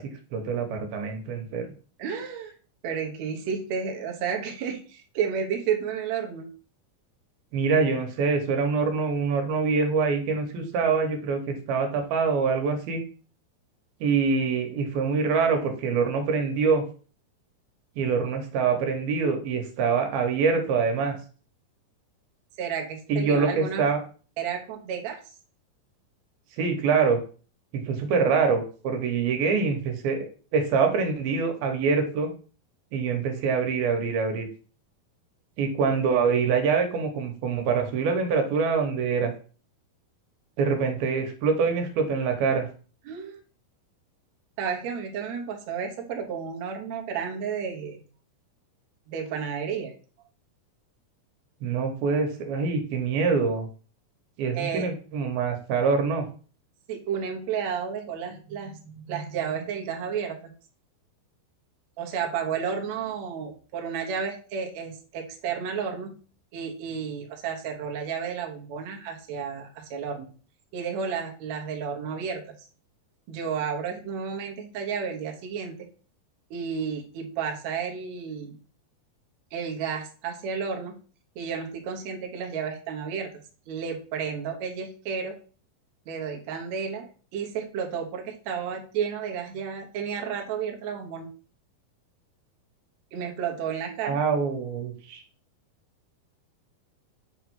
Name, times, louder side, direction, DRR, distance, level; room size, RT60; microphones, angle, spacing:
voice 1, 0.0-1.7 7.5-13.0 14.0-16.8 18.0-21.2 23.1-24.0 26.5-27.2 27.7-30.3 30.5-32.3 32.9-34.5 35.6-39.3 40.6-42.7 51.6-53.7 54.4-56.3 94.0-95.2, right 5 dB, 80° right, 4 dB, 2.9 m, -25 dB
voice 2, 2.0-2.5 2.8-6.5 22.6-23.8 24.4-25.2 43.1-43.4 44.6-48.0 49.1-49.9 54.5-54.9 56.9-60.5 62.0-66.2 66.5-70.3 70.7-72.4 73.3-75.8 76.5-78.6 79.5-81.0 81.4-83.3 83.7-85.3 86.1-87.1 87.3-91.3 93.1-94.2, right 7 dB, 60° right, 1 dB, 2.0 m, -32 dB
6.9 x 3.1 x 6.0 m, 0.39 s
omnidirectional pair, 4.4 m